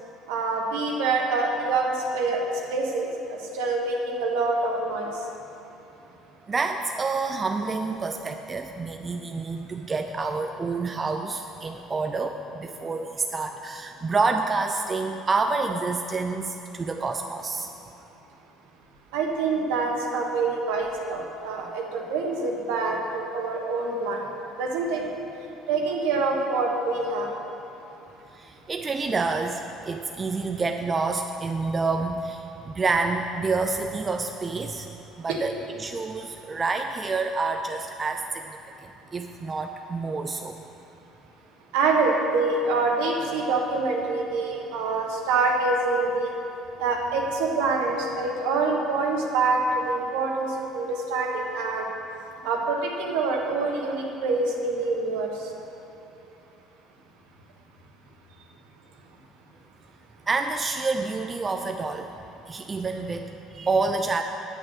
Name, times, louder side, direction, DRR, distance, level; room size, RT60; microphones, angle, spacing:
voice 1, 0.3-5.2 19.1-25.1 25.4-27.3 35.3-35.4 41.7-46.4 46.8-51.9 52.4-55.5, right 3 dB, 70° right, 1 dB, 1.3 m, -26 dB
voice 2, 6.5-17.7 28.3-34.9 35.2-40.6 60.3-62.1 62.5-64.2, right 3 dB, 30° right, 5 dB, 0.5 m, -28 dB
8.5 x 8.1 x 6.3 m, 3.0 s
figure-of-eight pair, 55°, 0 cm